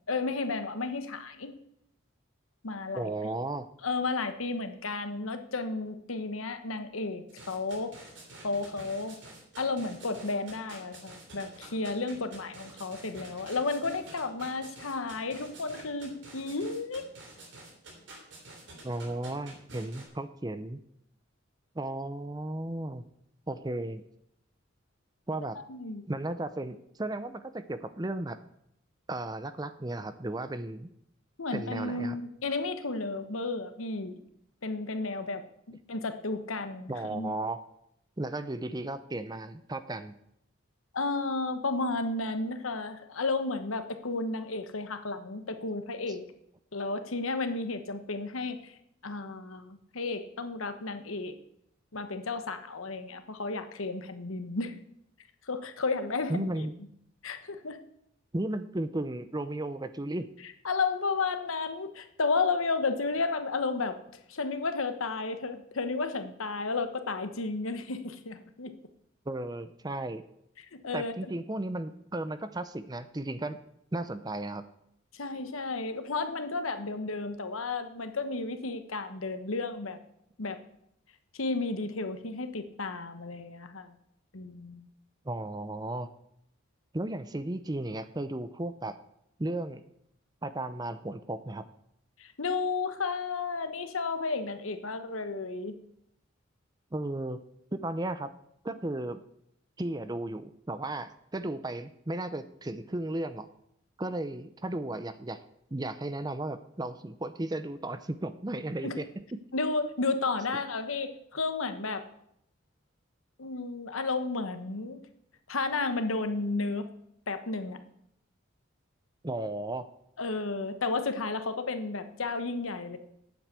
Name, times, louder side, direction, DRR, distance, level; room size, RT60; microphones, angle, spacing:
voice 1, 0.1-1.5 2.6-3.1 3.8-8.1 8.4-9.2 9.6-17.0 25.5-26.1 31.4-34.2 34.6-37.3 40.9-46.3 46.7-48.8 49.0-51.3 51.9-54.8 55.5-56.7 57.2-57.8 60.6-64.0 64.3-68.8 70.6-71.3 75.1-80.0 80.4-80.6 81.3-83.9 84.3-84.9 92.2-95.8 108.8-109.0 109.5-112.0 113.4-115.0 115.5-116.9 117.3-117.8 120.2-123.0, left 3 dB, 85° left, 9 dB, 1.2 m, -32 dB
voice 2, 2.9-3.7 18.8-20.8 21.8-23.0 23.5-24.0 25.3-25.6 26.1-28.4 29.1-30.9 31.5-32.2 36.9-37.6 38.2-40.2 56.3-56.7 58.3-60.3 69.3-70.2 70.9-73.6 73.9-74.7 85.2-86.1 86.9-89.0 89.4-89.8 90.4-91.7 96.9-97.4 97.7-98.3 98.6-99.2 99.8-103.5 104.0-105.4 105.7-109.1 109.3-109.4 119.2-119.9, right 2 dB, 20° right, 12 dB, 0.6 m, -35 dB
sound 1, 7.3-20.1, right 2 dB, 60° right, 3.4 m, -49 dB
9.0 x 7.7 x 8.1 m, 0.75 s
head